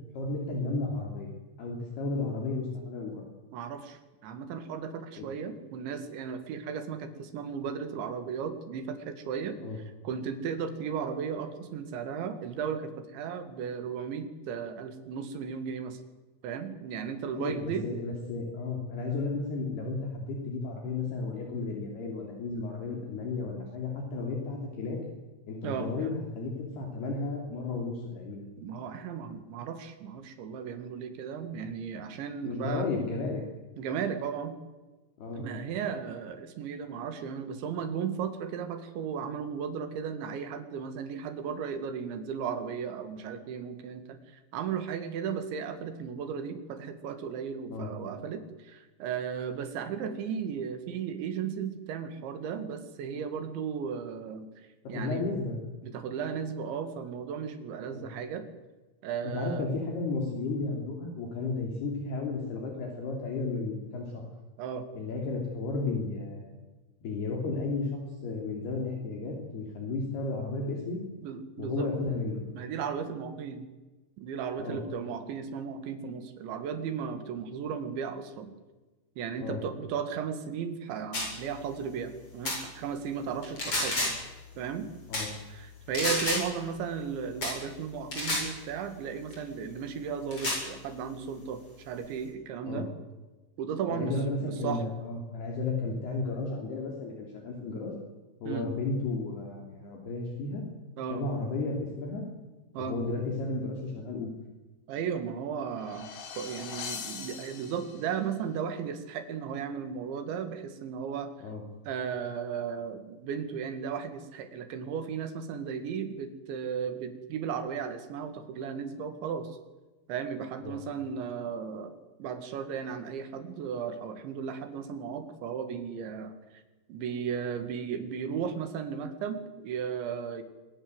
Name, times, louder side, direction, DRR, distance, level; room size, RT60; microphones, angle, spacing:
voice 1, 0.1-3.3 5.2-5.3 9.6-9.8 17.3-25.0 25.5-28.5 32.4-33.4 35.2-35.5 47.7-47.9 54.9-55.6 57.9-58.1 59.2-64.2 64.9-66.5 67.0-71.0 71.6-72.4 74.6-74.8 79.4-79.6 85.1-85.3 92.6-92.9 93.9-97.9 98.4-100.6 101.1-102.2 102.8-104.3 111.4-111.6 120.6-120.8, left 3 dB, 60° left, 1 dB, 5.1 m, -33 dB
voice 2, 3.5-9.6 10.0-16.0 16.4-17.9 25.6-25.9 28.6-32.9 33.8-34.5 35.4-44.2 44.5-54.5 54.9-55.2 55.8-58.5 59.0-59.7 64.6-64.9 71.2-71.9 72.5-73.7 74.2-78.5 79.2-84.1 84.6-84.9 85.5-92.9 93.6-94.1 94.4-94.8 98.5-98.7 101.0-101.2 102.7-103.0 104.9-111.3 111.9-119.6 120.1-126.3 126.9-130.4, right 7 dB, 75° right, 10 dB, 4.4 m, -35 dB
sound 1, 81.1-81.4 82.5-82.6 83.4-84.3 85.1-85.3 85.9-86.5 87.4-87.6 88.1-88.5 89.3-89.4 90.3-90.6, left 1 dB, 30° left, 8.6 m, -30 dB
sound 2, 105.2-108.2, left 7 dB, 85° left, 5.2 m, -42 dB
24.5 x 21.0 x 8.1 m, 1.2 s
omnidirectional pair, 5.4 m